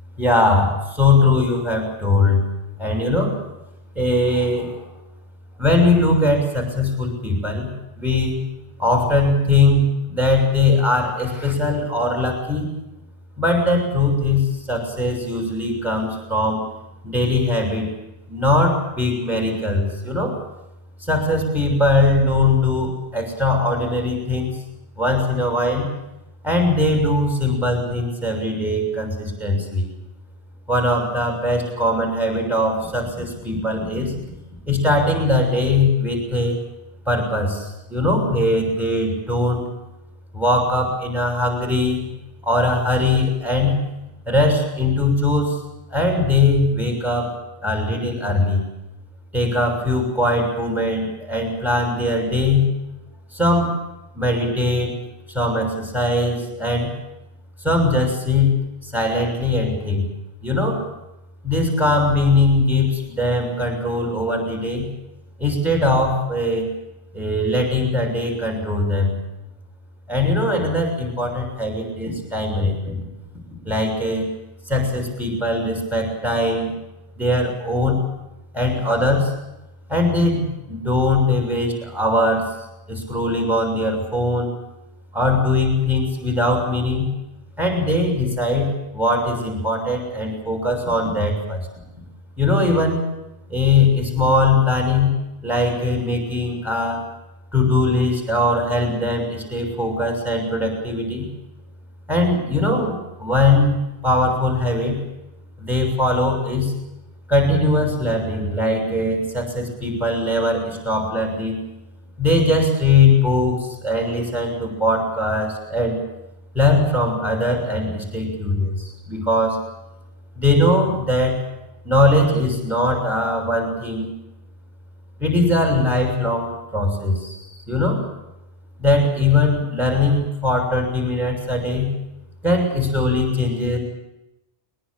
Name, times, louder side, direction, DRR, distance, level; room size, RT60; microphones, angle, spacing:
voice 1, 0.2-2.5 2.8-3.4 3.9-4.8 5.6-8.4 8.8-12.7 13.4-16.6 17.0-17.9 18.3-20.4 21.0-24.6 25.0-25.9 26.4-29.9 30.7-34.2 34.7-36.6 37.1-39.6 40.3-42.1 42.4-43.7 44.3-45.6 45.9-47.3 47.6-48.6 49.3-52.7 53.3-53.8 54.1-54.9 55.3-56.9 57.6-58.6 58.8-60.1 60.4-60.8 61.4-64.9 65.4-66.7 67.1-69.2 70.1-73.0 73.6-74.3 74.7-76.7 77.2-78.0 78.5-79.3 79.9-82.5 82.9-84.5 85.1-87.1 87.6-91.7 92.4-93.0 93.5-95.1 95.4-97.0 97.5-101.3 102.1-105.0 105.6-106.7 107.3-111.6 112.2-116.0 116.5-119.6 120.4-121.5 121.8-124.1 125.2-128.0 128.8-131.9 132.4-133.8, left 2 dB, ahead, 3 dB, 6.6 m, -20 dB
23.0 x 20.5 x 8.7 m, 0.93 s
omnidirectional pair, 1.2 m